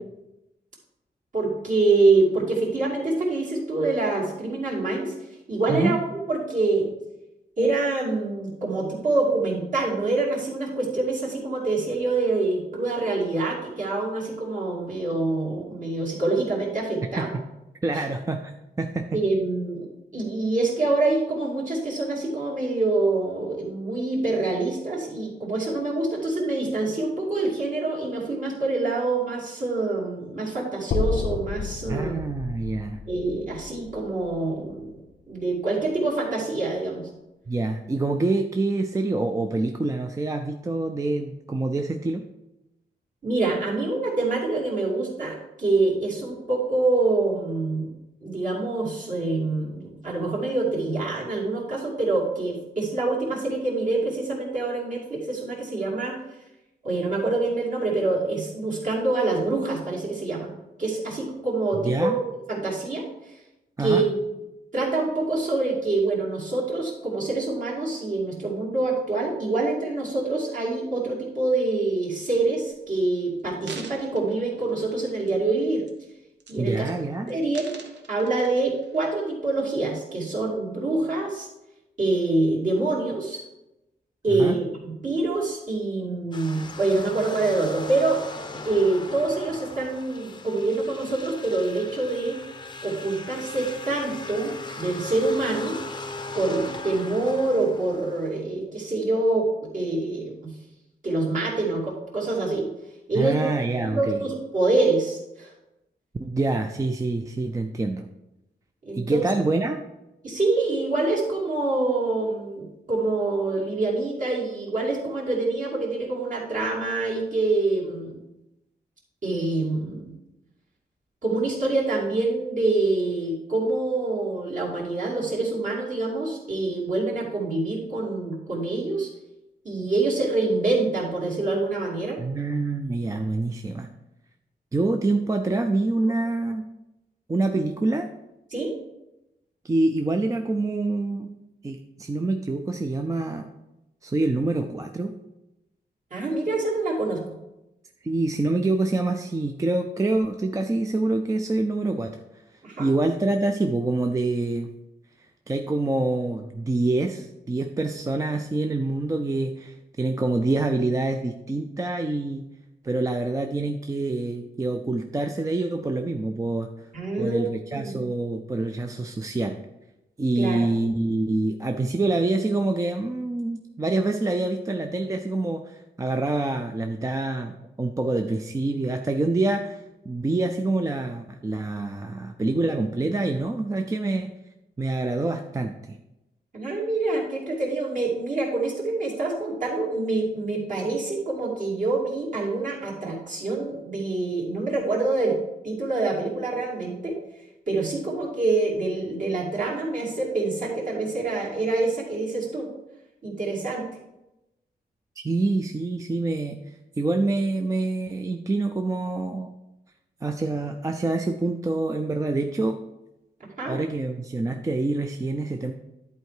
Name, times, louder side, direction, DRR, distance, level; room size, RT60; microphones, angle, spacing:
voice 1, 1.3-5.1 5.5-6.9 7.6-17.3 17.9-18.1 19.1-19.9 20.1-32.2 33.1-35.0 35.3-37.1 43.2-47.9 48.2-56.2 56.8-60.5 60.8-63.4 63.8-64.2 64.7-75.8 76.5-76.9 77.3-77.7 78.1-81.5 82.0-83.4 84.2-88.2 88.5-92.3 92.8-95.8 96.3-100.5 101.0-102.7 103.1-103.4 103.8-105.5 108.8-109.2 110.2-118.2 119.2-120.1 121.2-129.1 129.6-132.2 138.5-138.7 146.1-147.2 152.6-152.9 166.9-168.0 170.4-170.7 186.5-195.4 195.6-197.2 197.7-202.7 203.2-203.9 213.6-213.8, right 3 dB, 50° right, -4 dB, 2.6 m, -26 dB
voice 2, 17.8-18.5 18.8-19.2 31.9-33.0 37.5-42.2 61.8-62.2 63.8-64.0 76.6-77.3 84.4-84.6 103.1-104.2 106.2-108.0 108.9-109.8 132.2-133.9 134.7-136.7 137.3-138.1 139.6-141.3 141.6-143.5 144.0-145.1 148.0-152.2 152.8-154.7 155.5-162.4 162.8-166.9 167.2-169.6 170.2-184.3 184.8-186.0 205.2-209.5 210.2-212.8 213.6-215.7, right 2 dB, 20° right, 5 dB, 0.4 m, -26 dB
sound 1, 30.9-35.1, left 6 dB, 70° left, 0.5 m, -31 dB
sound 2, 72.6-72.8 73.4-75.5 75.9-76.1 76.4-77.0 77.3-79.0 79.6-79.7, right 4 dB, 85° right, 1.1 m, -44 dB
sound 3, 86.3-98.4, left 3 dB, 25° left, 0.6 m, -39 dB
11.0 x 4.5 x 4.8 m, 0.94 s
wide cardioid pair, 170°, 18 cm